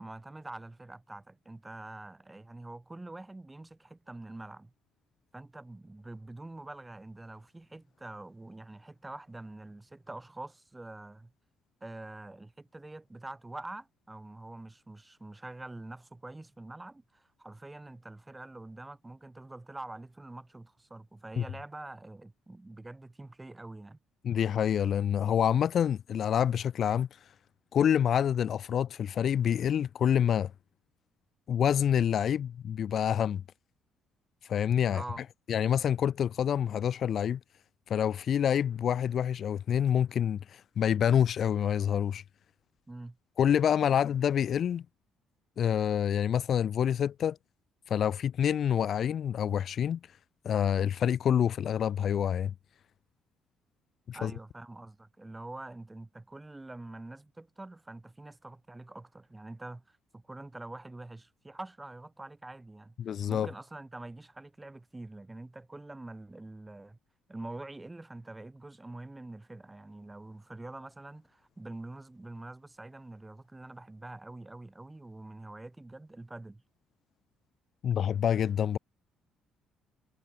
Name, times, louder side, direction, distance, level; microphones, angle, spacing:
voice 1, 0.0-4.7 5.3-11.3 11.8-24.0 34.9-35.2 42.9-43.2 43.9-44.0 54.1-63.0 63.3-67.0 67.3-76.6, right 2 dB, 15° right, 5.6 m, -45 dB
voice 2, 24.2-27.1 27.7-30.5 31.5-33.4 34.5-35.0 35.5-37.4 37.9-42.2 43.4-44.8 45.6-47.4 47.9-50.0 50.4-52.5 54.1-54.3 63.0-63.5 77.8-78.8, left 9 dB, 55° left, 2.1 m, -27 dB
hypercardioid pair, 50°, 0 cm